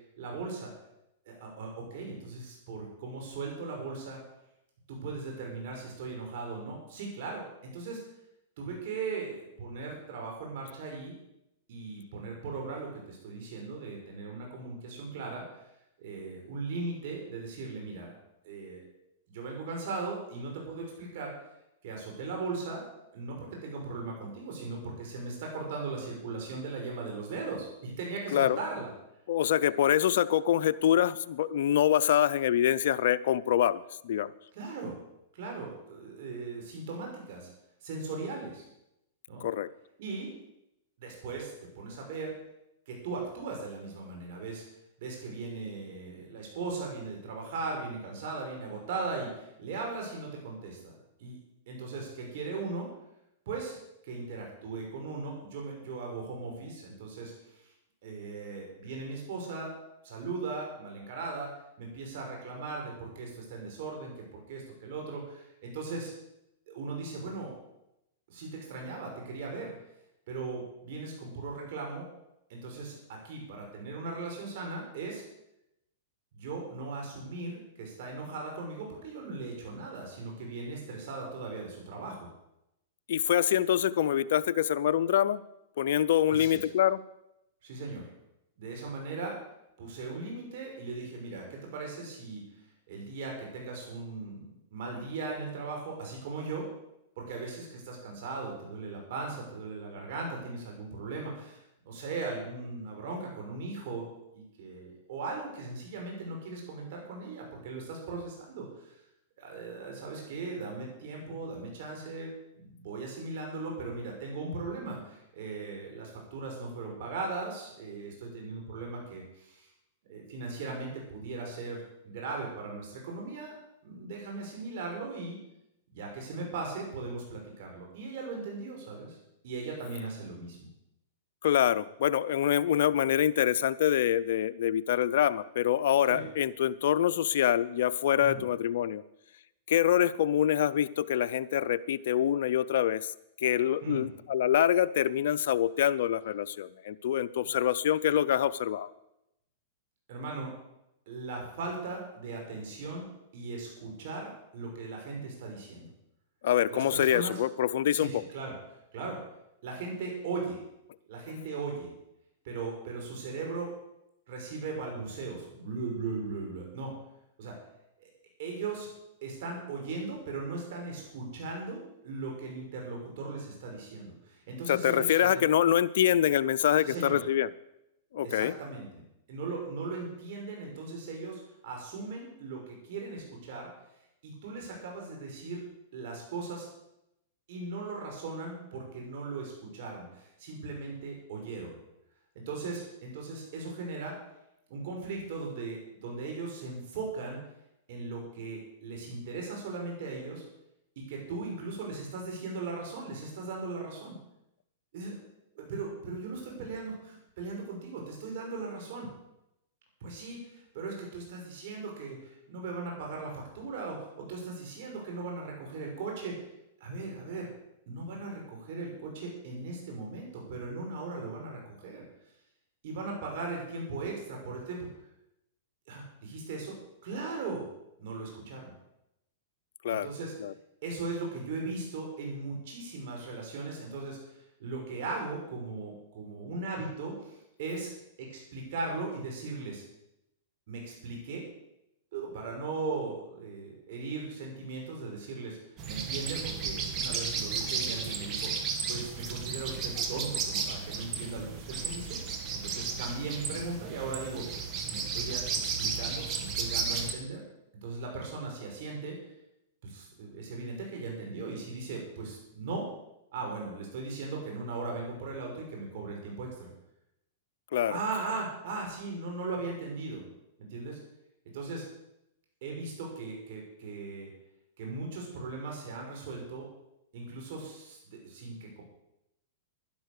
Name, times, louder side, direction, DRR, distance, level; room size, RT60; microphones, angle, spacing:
voice 1, 0.2-0.7 1.3-4.2 4.9-8.0 8.6-11.1 11.7-15.4 16.0-18.1 18.4-18.9 19.3-21.3 21.8-22.8 23.1-28.9 34.5-34.9 35.3-37.5 37.8-38.6 39.3-39.5 40.0-40.3 41.0-42.3 42.9-44.6 45.0-50.9 51.2-51.4 51.7-52.9 53.5-53.8 54.0-57.7 58.0-59.8 60.0-61.5 61.8-66.1 66.7-67.6 68.3-69.7 70.3-72.1 72.5-75.2 76.3-82.3 86.3-86.7 87.6-88.1 88.6-89.3 89.8-92.4 92.9-96.7 97.2-104.0 104.3-108.9 109.4-119.7 120.1-123.6 123.8-125.4 125.9-129.2 129.4-130.7 136.1-136.2 138.2-138.4 143.8-144.1 150.1-150.5 151.1-153.1 153.3-155.9 156.7-157.4 157.9-158.5 158.9-159.2 159.6-160.6 161.1-161.9 162.4-163.7 164.3-166.9 167.4-167.6 168.0-168.1 168.4-168.9 169.2-175.4 176.8-177.2 178.2-179.0 179.3-183.7 184.2-185.6 185.9-186.7 187.5-191.8 192.3-194.2 194.7-197.4 197.9-200.4 201.0-204.2 204.9-205.2 205.5-209.1 210.0-216.5 216.8-217.5 217.9-222.0 222.8-224.9 225.9-226.8 227.0-227.6 228.0-228.7 229.9-230.3 230.8-234.2 234.6-237.9 238.2-239.8 240.7-241.4 242.1-245.6 245.9-252.2 252.5-254.5 254.8-255.4 255.8-257.4 257.8-259.2 259.8-262.9 263.3-266.7 267.9-270.3 270.7-271.0 271.5-271.9 272.6-274.3 274.8-276.7 277.1-278.8, right 3 dB, 60° right, 0 dB, 5.8 m, -38 dB
voice 2, 29.3-34.3 39.4-39.7 83.1-85.4 85.8-87.0 131.4-139.0 139.7-143.1 143.4-148.9 156.4-158.2 174.7-177.5 178.1-178.5 229.8-230.1 230.4-230.5 267.7-268.0, left 11 dB, 70° left, 14 dB, 0.6 m, -25 dB
Early Morning Birds at a Fazenda in Goiás Brazil, 245.8-257.1, right 6 dB, 35° right, 2.0 m, -33 dB
11.5 x 11.0 x 6.7 m, 0.85 s
hypercardioid pair, 130°, 0 cm